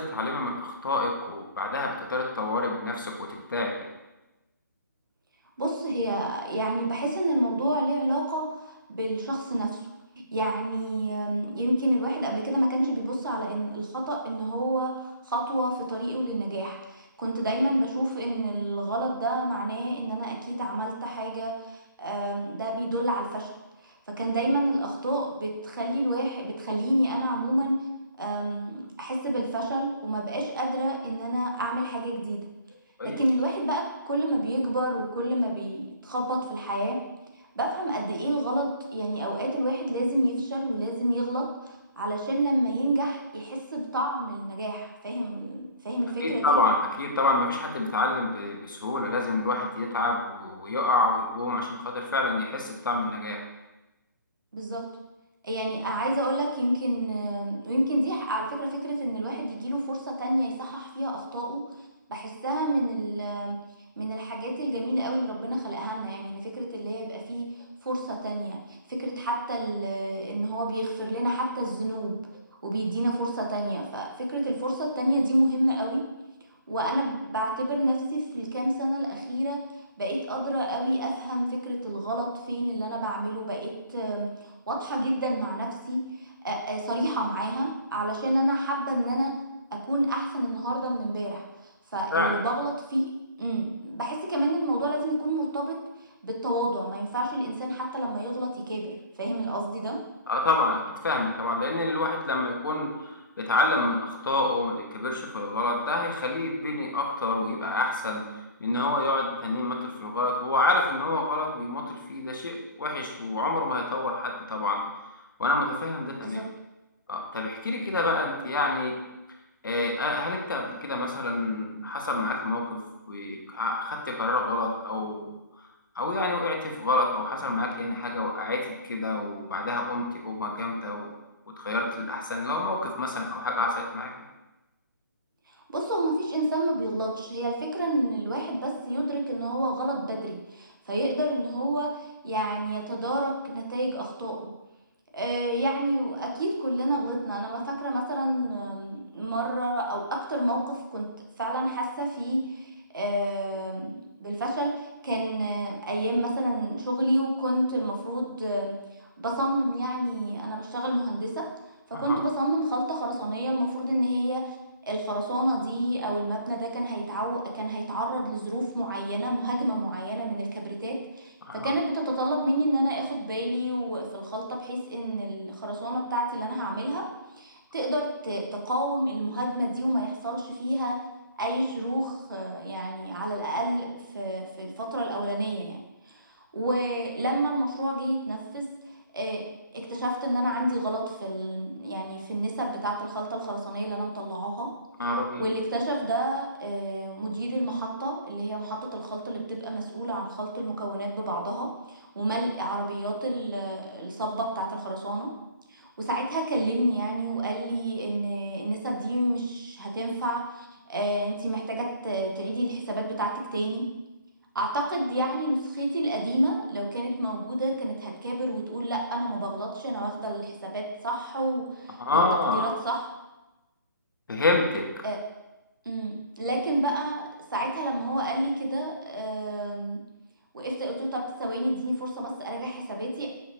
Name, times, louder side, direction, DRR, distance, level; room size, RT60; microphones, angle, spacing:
voice 1, 0.0-3.7 33.0-33.2 46.2-53.4 92.1-92.4 100.3-108.2 108.6-114.8 115.4-116.4 117.1-119.0 119.6-122.8 123.1-125.3 125.9-131.1 131.6-134.1 161.9-162.2 171.5-171.7 195.0-195.5 222.0-222.7 224.3-224.8, left 2 dB, 75° left, 1 dB, 0.9 m, -28 dB
voice 2, 5.6-9.8 10.3-23.5 23.8-27.9 28.2-32.4 33.2-37.0 37.5-46.6 54.5-54.8 55.4-61.6 62.1-63.6 64.0-67.5 67.8-72.2 72.6-76.0 76.7-79.6 80.0-89.4 89.9-93.1 93.4-95.8 96.0-100.0 116.2-116.4 135.7-144.5 145.1-151.1 151.4-158.7 159.0-161.4 161.9-164.6 164.9-171.3 171.6-177.0 177.4-181.0 181.4-188.7 189.1-189.4 189.7-194.7 195.4-205.3 205.7-213.8 214.5-222.0 222.4-223.0 225.0-225.2 225.8-227.2 227.5-230.0 230.5-233.3, right 1 dB, 75° right, 0 dB, 1.1 m, -29 dB
5.6 x 2.7 x 3.1 m, 1.0 s
hypercardioid pair, 165°, 11 cm